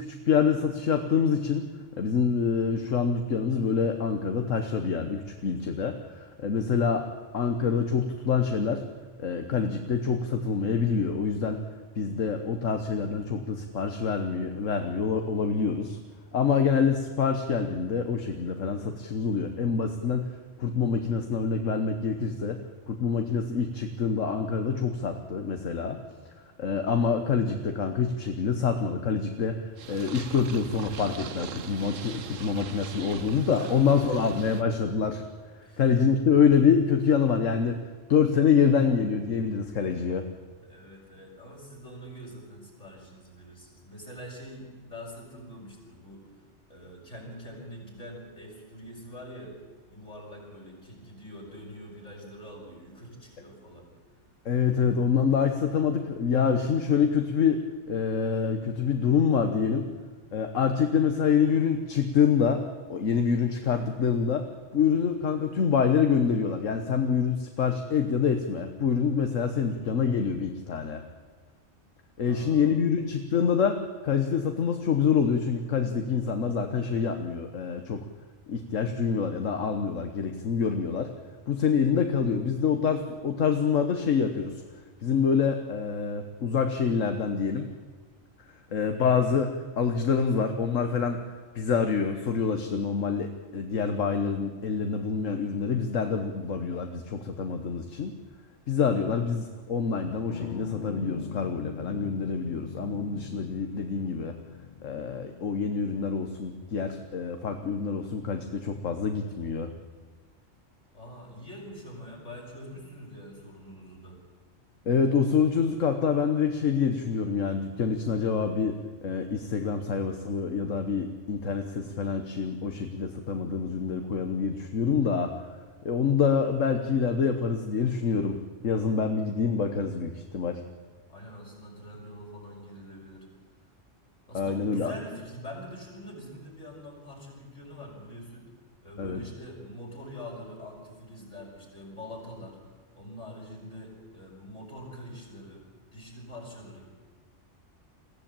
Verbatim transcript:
Küçük bir yerde satış yaptığımız için bizim şu an dükkanımız böyle Ankara'da taşra bir yerde, küçük bir ilçede. Mesela Ankara'da çok tutulan şeyler Kalecik'te çok satılmayabiliyor. O yüzden biz de o tarz şeylerden çok da sipariş vermiyor, vermiyor olabiliyoruz. Ama genelde sipariş geldiğinde o şekilde falan satışımız oluyor. En basitinden kurutma makinesine örnek vermek gerekirse, kurutma makinesi ilk çıktığında Ankara'da çok sattı mesela. Ee, ama Kalecik'te kanka hiçbir şekilde satmadı. Kalecik'te e, üç dört yıl sonra fark ettiler kurutma makinesinin olduğunu da ondan sonra almaya başladılar. Kalecik'in işte öyle bir kötü yanı var. Yani dört sene geriden geliyor diyebiliriz Kalecik'e. Evet evet ama siz de ona göre zaten siparişinizi verirsiniz. Mesela şey daha satılmamıştır bu e, kendi kendine giden ev süpürgesi var ya, yuvarlak böyle ki gidiyor, dönüyor, virajları alıyor, yukarı çıkıyor falan. Evet evet ondan daha hiç satamadık. Ya şimdi şöyle kötü bir e, kötü bir durum var diyelim. E, Arçelik'te mesela yeni bir ürün çıktığında, yeni bir ürün çıkarttıklarında bu ürünü kanka tüm bayilere gönderiyorlar. Yani sen bu ürünü sipariş et ya da etme. Bu ürün mesela senin dükkanına geliyor bir iki tane. E şimdi yeni bir ürün çıktığında da Kalecik'te satılması çok zor oluyor. Çünkü Kalecik'teki insanlar zaten şey yapmıyor. E, çok ihtiyaç duymuyorlar ya da almıyorlar, gereksinim görmüyorlar. Bu senin elinde kalıyor. Biz de o tarz, o tarz durumlarda şey yapıyoruz. Bizim böyle e, uzak şehirlerden diyelim. E, bazı alıcılarımız var. Onlar falan bizi arıyor, soruyorlar işte normalde diğer bayilerin ellerinde bulunmayan ürünleri bizlerde bulabiliyorlar, biz çok satamadığımız için. Bizi arıyorlar, biz online'dan o şekilde satabiliyoruz, kargo ile falan gönderebiliyoruz. Ama onun dışında dediğim gibi e, o yeni ürünler olsun, diğer e, farklı ürünler olsun Kalecik'te çok fazla gitmiyor. Aa, iyiymiş ama ya, bayağı çözmüşsünüz yani sorununuzu da. Evet, o sorunu çözdük. Hatta ben direkt şey diye düşünüyorum yani, dükkan için acaba bir e, Instagram sayfası ya da bir internet sitesi falan açayım, o şekilde satamadığımız ürünleri koyalım diye düşünüyorum da e, onu da belki ileride yaparız diye düşünüyorum. Yazın ben bir gideyim bakarız büyük ihtimal. Aynen, aslında Trendyol'a falan girilebilir. Aslında aynen öyle. Güzel bir fikir. Ben de düşündüm de bizim de bir yandan parça dükkanı var biliyorsun. Böyle evet. İşte motor yağları, antifrizler, işte balatalar, onun haricinde motor kayışları, dişli parçaları.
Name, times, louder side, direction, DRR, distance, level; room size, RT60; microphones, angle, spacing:
voice 1, 0.0-1.6 2.0-7.1 7.3-8.8 9.2-11.6 12.0-16.0 16.3-20.3 20.6-22.6 22.9-26.0 26.6-29.6 29.9-35.2 35.8-37.8 38.1-40.3 54.4-57.6 57.9-59.9 60.3-62.6 62.9-64.5 64.7-71.0 72.2-73.8 74.0-78.0 78.5-81.1 81.5-84.6 85.0-87.6 88.7-91.2 91.5-98.1 98.7-104.4 104.8-109.7 114.9-118.8 119.0-125.3 125.8-130.6 134.3-134.9 139.0-139.2, left 6 dB, 85° left, 6 dB, 1.5 m, -26 dB
Purr, 29.8-34.6, right 8 dB, 90° right, 1.3 m, -41 dB
voice 2, 33.1-34.2 35.6-35.8 40.6-46.2 46.7-49.6 49.9-53.9 72.2-72.9 110.9-114.2 131.1-133.3 134.3-138.5 138.8-146.9, equal, 70° left, -2 dB, 6.2 m, -44 dB
sound 1, 100.3-106.0, left 6 dB, 45° left, 0.8 m, -40 dB
22.0 x 15.0 x 8.9 m, 1.4 s
omnidirectional pair, 1.3 m